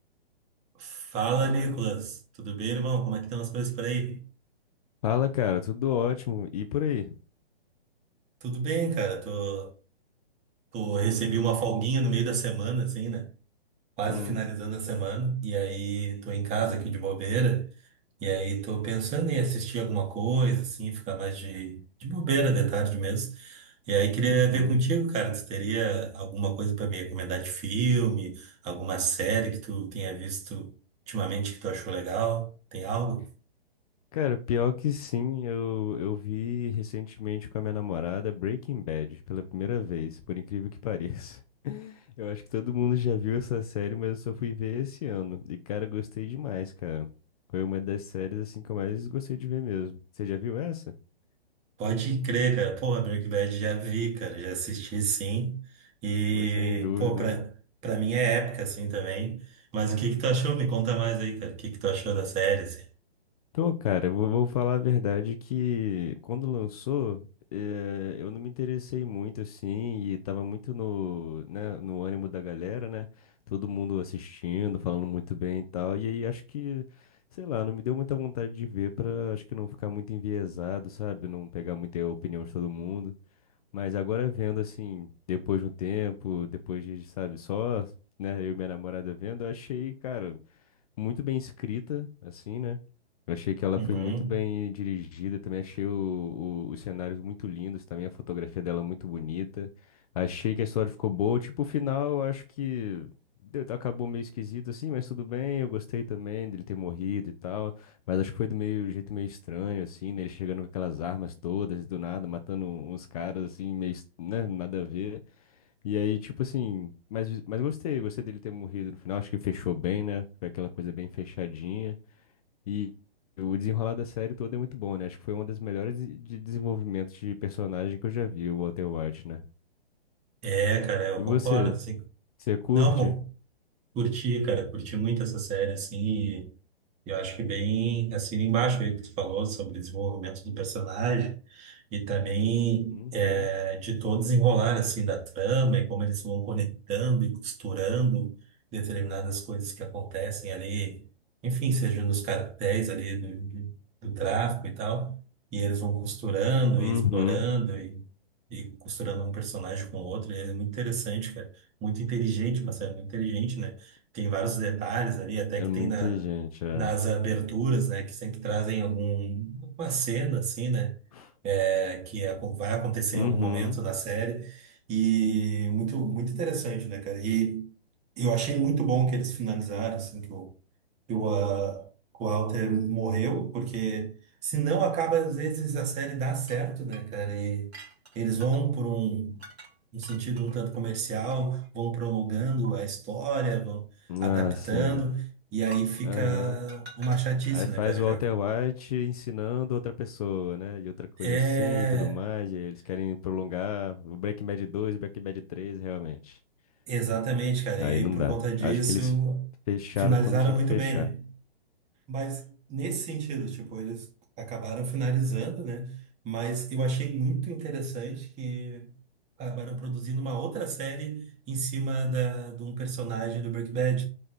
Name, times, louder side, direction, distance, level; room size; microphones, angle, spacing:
voice 1, 0.8-4.2 8.4-9.7 10.7-13.3 14.0-17.7 18.2-30.7 31.1-33.3 51.8-57.5 57.8-62.8 93.8-94.4 130.4-132.0 132.7-133.2 133.9-136.5 137.1-148.4 148.7-151.0 151.4-153.7 154.0-155.2 155.5-158.0 158.5-161.5 161.8-166.2 166.7-170.9 171.4-177.7 178.2-180.5 181.1-181.9 182.2-184.1 184.4-187.7 188.2-189.4 189.9-193.8 194.2-195.2 195.5-198.2 201.2-202.2 206.9-209.4 210.0-211.2 212.1-212.4 212.7-214.1 214.4-215.9 216.2-218.9 219.4-224.1, right 6 dB, 20° right, 2.1 m, -29 dB
voice 2, 5.0-7.2 14.1-14.4 24.3-24.8 34.1-47.1 47.5-50.8 56.3-57.4 63.5-67.3 67.5-83.1 83.7-87.9 88.2-90.4 91.0-92.8 93.3-99.7 100.1-103.1 103.4-115.2 115.8-122.0 122.7-122.9 123.4-129.4 131.2-131.8 132.4-133.1 142.9-143.5 156.8-157.5 165.6-166.9 169.8-170.0 171.1-171.3 173.1-173.8 194.1-195.1 196.0-196.6 197.5-206.4 207.8-209.1 209.7-211.1, left 9 dB, 35° left, 0.7 m, -31 dB
sound 1, 186.4-188.7 189.4-189.7 190.0-191.7 192.6-192.7 195.6-197.7, right 3 dB, 85° right, 2.7 m, -49 dB
4.9 x 4.8 x 6.1 m
figure-of-eight pair, 130°, 31 cm